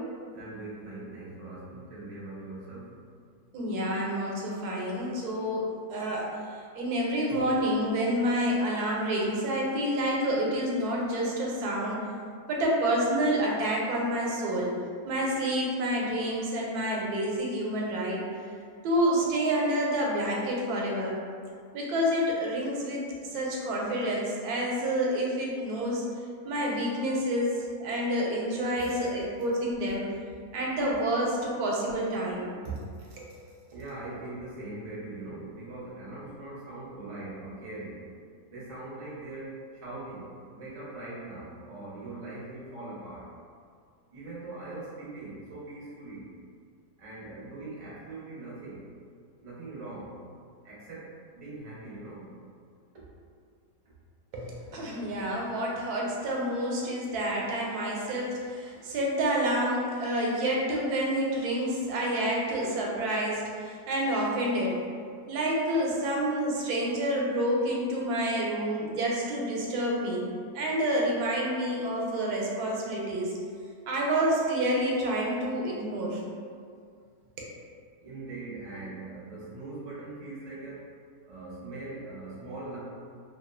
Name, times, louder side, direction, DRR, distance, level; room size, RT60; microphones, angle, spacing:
voice 1, 0.3-2.9 28.8-29.0 32.6-33.2 33.7-38.0 38.5-43.3 44.1-46.3 47.0-48.8 49.4-50.2 50.6-52.3 78.0-80.9 81.2-82.8, right 2 dB, 45° right, -8 dB, 0.4 m, -41 dB
voice 2, 3.5-6.3 6.7-12.0 12.5-14.7 15.0-18.2 18.8-21.1 21.7-26.0 26.4-27.5 27.8-30.0 30.5-32.5 33.2-33.3 54.3-64.8 65.3-70.2 70.5-73.3 73.9-76.2 77.4-77.5, right 1 dB, 85° right, -3 dB, 1.1 m, -28 dB
2.7 x 2.3 x 2.4 m, 2.2 s
omnidirectional pair, 1.6 m